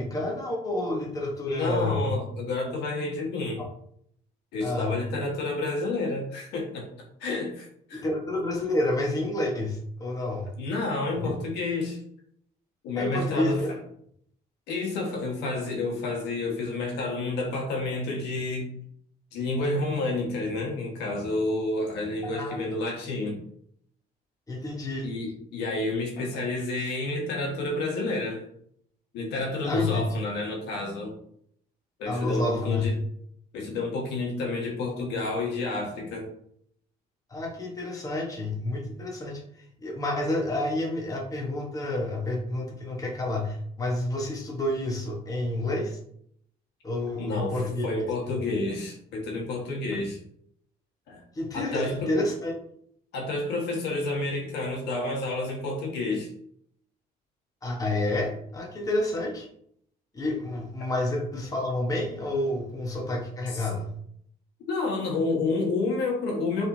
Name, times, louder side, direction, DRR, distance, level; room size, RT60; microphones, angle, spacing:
voice 1, 0.0-2.2 4.6-5.0 7.9-10.5 11.1-11.3 12.9-13.7 22.2-22.6 24.5-25.1 29.6-30.2 32.1-32.9 37.3-46.0 46.8-47.9 48.2-48.4 51.3-52.5 57.6-59.5 60.1-63.9, left 1 dB, 20° left, -1 dB, 1.2 m, -29 dB
voice 2, 1.5-3.6 4.5-6.9 7.2-8.0 10.6-12.0 12.8-13.6 14.7-18.7 19.3-23.4 25.0-28.4 29.1-31.2 32.0-32.9 33.5-36.3 47.2-50.2 51.1-51.2 51.5-52.1 53.1-56.3 63.5-63.7 64.7-66.7, left 2 dB, 80° left, -1 dB, 1.5 m, -29 dB
5.4 x 3.6 x 2.7 m, 0.66 s
cardioid pair, 110°, 17 cm